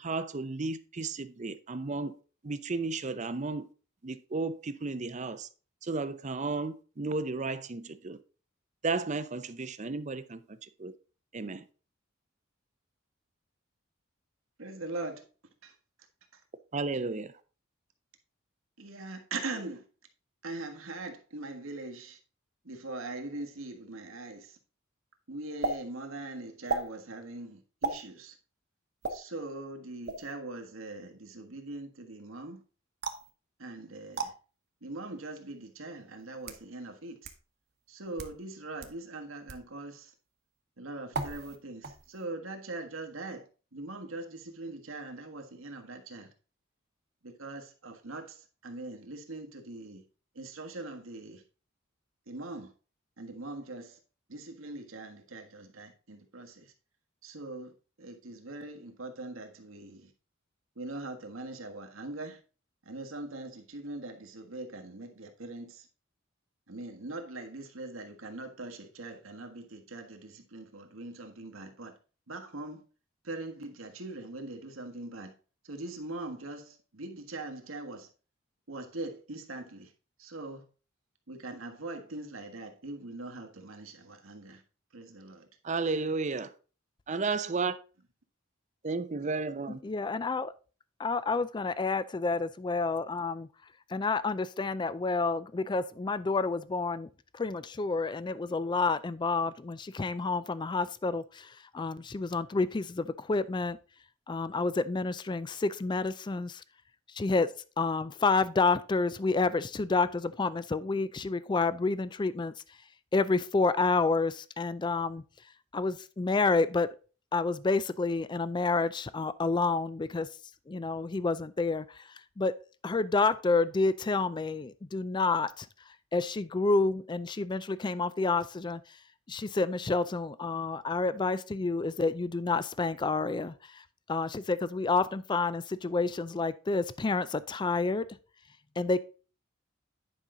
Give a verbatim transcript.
how to live peaceably among between each other, among the old people in the house, so that we can all know the right thing to do. That's my contribution. Anybody can contribute. Amen. Praise the Lord. Hallelujah. Yeah, I have heard in my village before, I didn't see it with my eyes, where a mother and a child was having issues. So the child was uh, disobedient to the mom, and uh, the mom just beat the child, and that was the end of it. So this wrath, this anger can cause a lot of terrible things. So that child just died. The mom just disciplined the child, and that was the end of that child, because of not, I mean, listening to the instruction of the the mom, and the mom just disciplined the child, and the child just died in the process. So it is very important that we we know how to manage our anger. I know sometimes the children that disobey can make their parents, I mean, not like this place that you cannot touch a child, cannot beat a child to discipline for doing something bad. But back home, parents beat their children when they do something bad. So this mom just beat the child, and the child was was dead instantly. So we can avoid things like that if we know how to manage our anger. Praise the Lord. Hallelujah. And that's what. Thank you very much. Yeah, and I I, I was going to add to that as well. Um, and I understand that well, because my daughter was born premature, and it was a lot involved when she came home from the hospital. Um, she was on three pieces of equipment. Um, I was administering six medicines. She had um, five doctors. We averaged two doctor's appointments a week. She required breathing treatments every four hours. And um, I was married, but I was basically in a marriage uh, alone because, you know, he wasn't there. But her doctor did tell me, do not, as she grew and she eventually came off the oxygen, she said, Miz Shelton, uh, our advice to you is that you do not spank Aria. Uh, she said, because we often find in situations like this, parents are tired and they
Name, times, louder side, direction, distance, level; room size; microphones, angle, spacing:
voice 1, 0.0-2.1 2.4-3.7 4.0-5.5 5.8-8.2 8.8-10.4 10.8-10.9 11.3-11.6 16.7-17.3 85.6-86.5 87.1-87.7 88.8-89.8, right 3 dB, 35° right, 0.6 m, -33 dB
voice 2, 14.6-15.2 15.6-15.8 16.3-16.4 18.8-19.9 20.4-22.2 22.6-24.6 25.3-28.4 29.1-32.6 33.6-34.3 34.8-37.3 37.9-40.1 40.8-46.3 47.2-50.0 50.3-51.4 52.3-52.7 53.2-54.0 54.3-56.7 57.2-60.1 60.8-62.4 62.8-65.9 66.7-72.0 72.3-72.8 73.2-75.3 75.6-78.1 78.7-79.9 80.2-80.6 81.3-84.6 84.9-85.5, right 2 dB, 85° right, 1.5 m, -42 dB
sound 1, 25.6-25.8 26.7-26.9 27.8-28.0 29.0-29.2 30.1-30.3 33.0-33.3 34.1-34.3 35.3-35.4 36.2-36.6 37.2-37.3 38.1-38.4 38.8-38.9 39.5-39.7 41.1-41.6 41.8-42.2, right 3 dB, 50° right, 1.1 m, -34 dB
voice 3, 89.7-90.5 91.0-93.5 93.9-97.1 97.3-103.8 104.3-106.6 107.1-107.5 107.8-112.5 113.1-115.2 115.7-116.9 117.3-120.3 120.7-122.0 122.4-122.5 122.8-125.7 126.1-128.8 129.3-133.8 134.1-138.1 138.8-139.0, left 3 dB, 20° left, 0.3 m, -29 dB
10.0 x 5.4 x 3.8 m
head